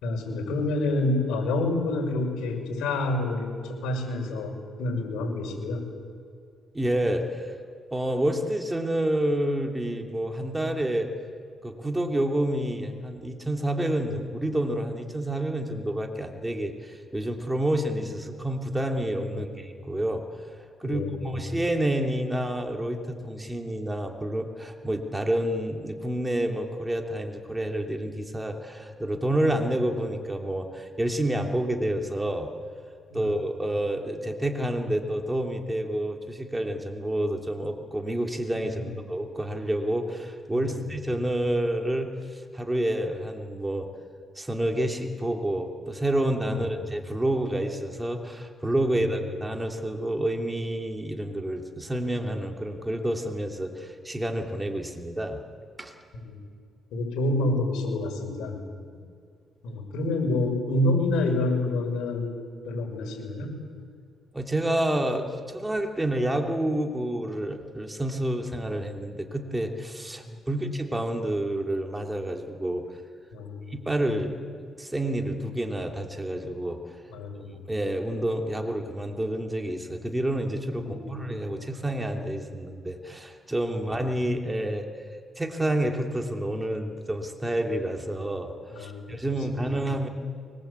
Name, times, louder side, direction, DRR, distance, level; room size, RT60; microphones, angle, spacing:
voice 1, 0.0-5.8 19.3-19.6 20.8-21.3 33.1-33.3 38.8-38.9 40.5-40.8 48.8-49.1 56.2-56.4 56.9-58.6 59.6-62.3 62.6-63.6 70.2-70.6 73.3-73.7 77.1-77.5 80.8-81.2 83.7-83.9 88.7-89.8, left 2 dB, 90° left, 1 dB, 6.1 m, -28 dB
voice 2, 6.7-7.5 7.9-11.1 11.6-32.5 33.1-43.9 44.3-55.4 55.8-55.9 64.3-72.8 73.7-76.8 77.7-84.9 85.4-90.1, right 1 dB, 10° right, 3 dB, 3.0 m, -29 dB
24.0 x 21.0 x 8.4 m, 2.2 s
cardioid pair, 90°, 0 cm